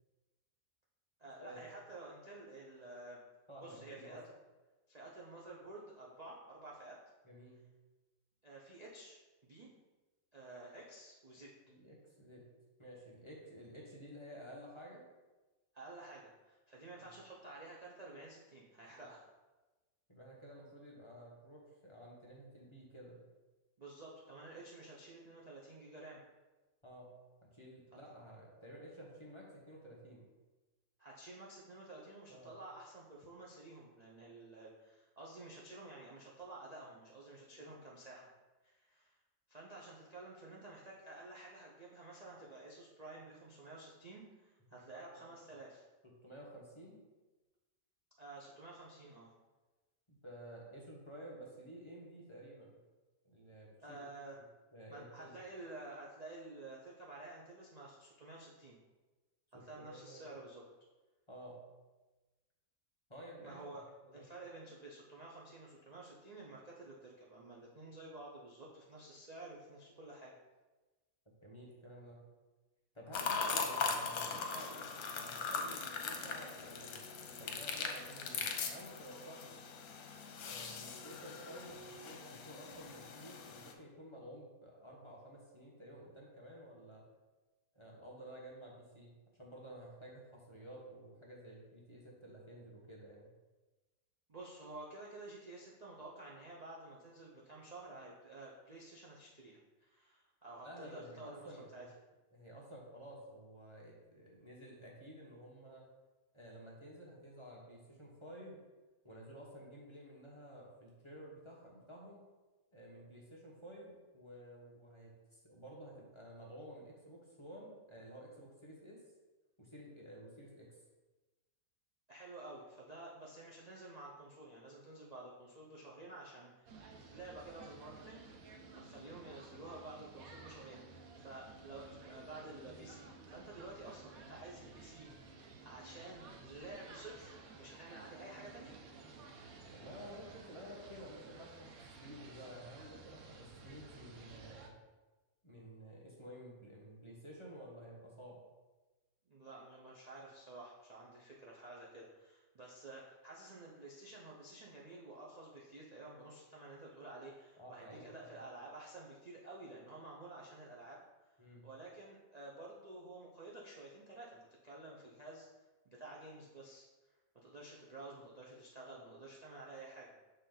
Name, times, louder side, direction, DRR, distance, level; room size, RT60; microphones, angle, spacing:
voice 1, 1.2-3.2 3.6-4.2 4.9-7.0 8.4-9.2 9.5-9.7 10.3-11.5 15.7-19.3 23.8-26.2 27.9-28.0 31.0-38.3 38.6-39.2 39.5-45.8 48.2-49.3 53.8-54.4 54.9-58.8 59.6-60.6 63.4-63.8 64.1-70.4 94.3-101.8 122.1-126.8 127.1-138.7 149.3-161.0 161.6-165.5 165.9-170.1, right 2 dB, 40° right, -5 dB, 0.7 m, -51 dB
voice 2, 3.5-4.2 7.2-7.6 11.7-12.4 12.8-15.0 16.9-17.1 18.9-19.1 20.1-23.2 26.8-27.1 27.4-30.3 32.3-32.5 37.5-37.7 44.7-45.3 46.2-47.0 50.1-52.8 53.2-54.4 54.7-55.4 59.5-60.2 61.3-61.6 63.1-63.6 64.0-64.2 71.4-72.2 72.9-77.0 77.4-79.6 80.4-87.0 87.7-93.3 100.6-101.9 102.3-105.8 106.3-108.6 109.0-112.3 112.7-119.0 119.6-120.8 128.9-129.2 139.7-144.7 145.4-148.4 157.6-158.3 161.4-161.6, equal, 20° left, -4 dB, 1.1 m, -52 dB
water boiling, 73.1-83.7, left 5 dB, 85° left, 1.2 m, -40 dB
sound 1, 126.7-144.7, right 4 dB, 80° right, 1.2 m, -55 dB
6.5 x 4.5 x 3.8 m, 1.2 s
omnidirectional pair, 1.5 m